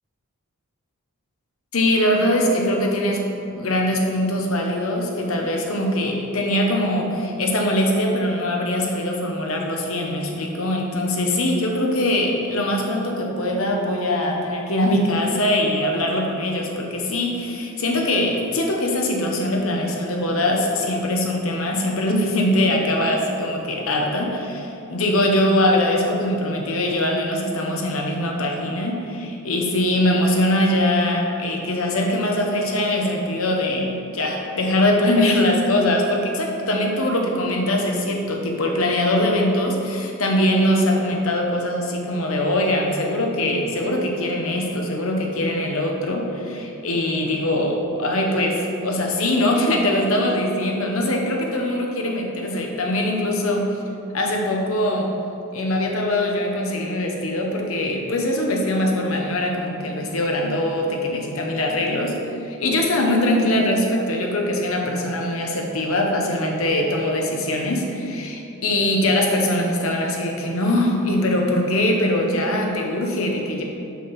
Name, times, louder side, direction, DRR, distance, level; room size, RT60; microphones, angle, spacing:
voice 1, 1.7-3.3 3.5-53.7 54.1-55.1 55.5-73.6, left 1 dB, 75° left, 1 dB, 1.1 m, -22 dB
6.1 x 5.7 x 6.0 m, 2.7 s
head